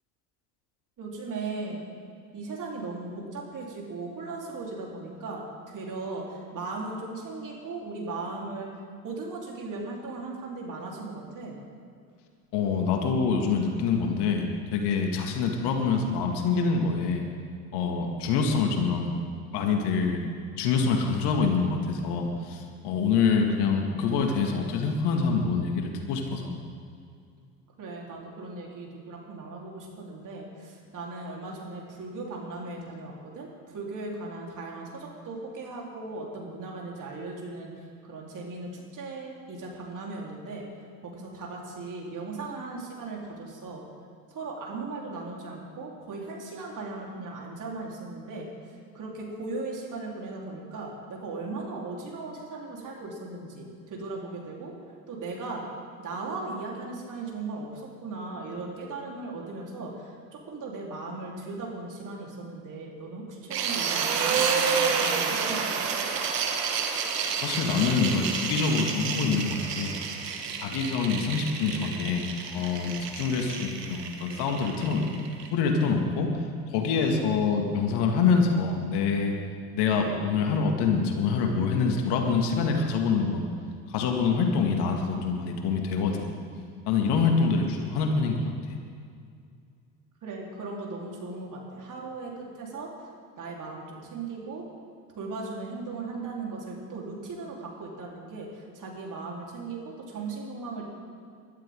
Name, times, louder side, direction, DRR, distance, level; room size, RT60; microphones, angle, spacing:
voice 1, 1.0-1.8 2.3-8.7 9.0-11.6 27.8-40.7 41.0-43.8 44.3-48.5 48.9-54.7 55.1-55.6 56.0-66.0 90.2-93.1 93.4-94.6 95.2-100.8, right 3 dB, 40° right, -2 dB, 3.8 m, -37 dB
voice 2, 12.5-17.2 17.7-19.1 19.5-20.2 20.6-26.6 67.4-70.0 70.6-75.1 75.5-76.3 76.7-79.4 79.7-83.5 83.9-86.4 86.8-88.8, left 5 dB, 55° left, 3 dB, 2.0 m, -26 dB
sound 1, 63.5-75.5, right 6 dB, 85° right, 1.5 m, -29 dB
21.0 x 12.0 x 3.8 m, 2.3 s
hypercardioid pair, 70°, 47 cm